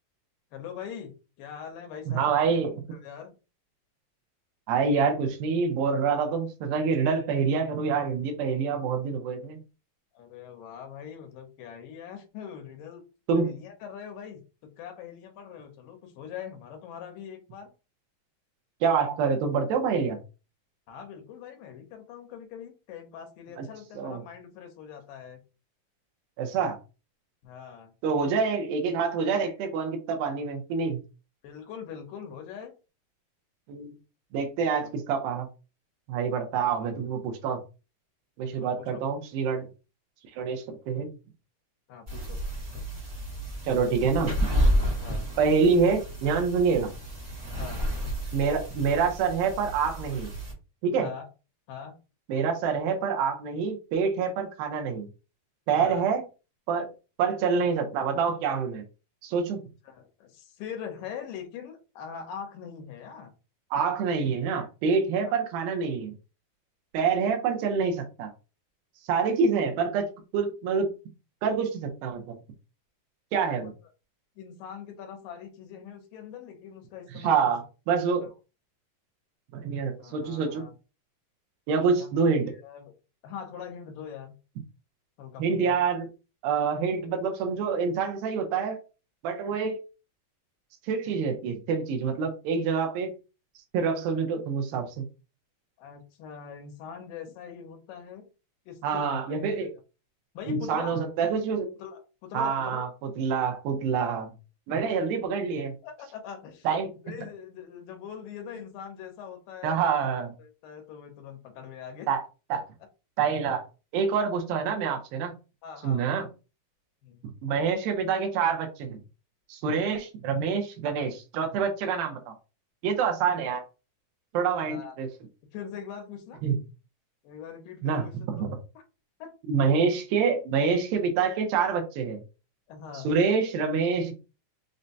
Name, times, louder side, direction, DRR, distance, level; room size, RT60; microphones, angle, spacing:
voice 1, 0.5-2.6 2.9-3.3 10.1-13.0 13.3-14.4 14.8-17.7 20.9-25.4 27.4-27.9 31.4-32.7 34.6-34.9 36.8-36.9 38.4-39.0 41.9-42.4 45.0-45.3 47.6-47.8 51.0-51.3 51.7-52.0 55.7-56.1 59.8-63.3 65.2-65.4 73.5-73.7 74.4-77.4 78.2-78.3 80.0-80.7 82.0-82.1 82.4-82.9 83.2-84.3 85.2-85.8 95.8-98.3 98.7-99.7 100.3-101.0 101.8-102.9 105.8-109.9 110.4-112.1 112.5-112.6 115.6-116.3 117.0-117.2 124.5-125.0 125.5-126.4 127.2-128.5 128.8-128.9 129.2-129.3 132.7-133.1, left 8 dB, 75° left, 4 dB, 2.4 m, -42 dB
voice 2, 2.1-2.7 4.7-9.6 13.3-13.5 18.8-20.2 23.6-23.7 24.0-24.2 26.4-26.8 28.0-31.0 33.7-33.9 34.3-35.5 36.1-37.6 38.4-39.7 40.4-41.1 43.7-44.3 45.4-46.9 48.3-50.3 50.8-51.1 52.3-55.1 55.7-56.2 56.7-56.9 57.2-58.8 59.2-59.6 63.7-66.1 66.9-68.3 69.1-70.9 71.4-72.4 73.3-73.7 77.2-77.6 77.9-78.3 79.6-80.6 81.7-82.5 85.4-86.1 86.4-88.8 89.2-89.8 90.9-93.1 93.7-95.1 98.8-99.7 100.5-101.7 102.3-104.3 104.7-105.7 106.7-106.9 109.6-110.3 112.1-112.2 112.5-112.6 113.2-113.6 113.9-115.3 115.8-116.3 117.4-119.0 119.5-122.3 122.8-123.6 124.3-125.1 126.4-126.6 127.8-128.6 129.5-132.2 133.0-134.1, right 5 dB, 85° right, 3 dB, 2.6 m, -26 dB
Sitting on bed, 42.1-50.5, equal, 50° right, 0.9 m, -30 dB
6.3 x 2.2 x 2.6 m, 0.31 s
omnidirectional pair, 4.1 m